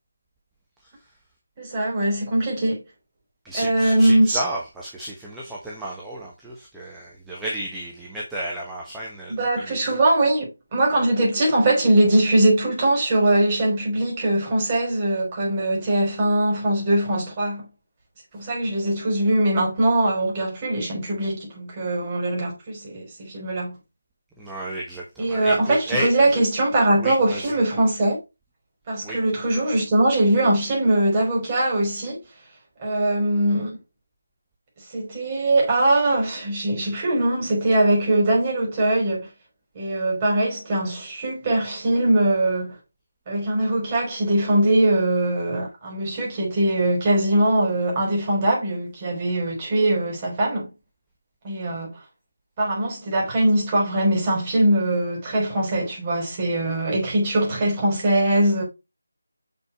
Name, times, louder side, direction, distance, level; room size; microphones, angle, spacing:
voice 1, 1.6-2.8 3.6-4.4 9.3-17.7 18.3-23.8 25.2-28.2 28.9-32.2 32.8-33.8 34.9-39.3 39.7-42.8 43.3-50.7 51.4-52.0 52.6-58.6, right 1 dB, 25° right, 5.2 m, -21 dB
voice 2, 3.4-10.0 24.4-26.4 27.0-27.6 29.0-29.2, right 1 dB, 5° right, 1.2 m, -32 dB
6.9 x 6.7 x 4.6 m
figure-of-eight pair, 160°, 0 cm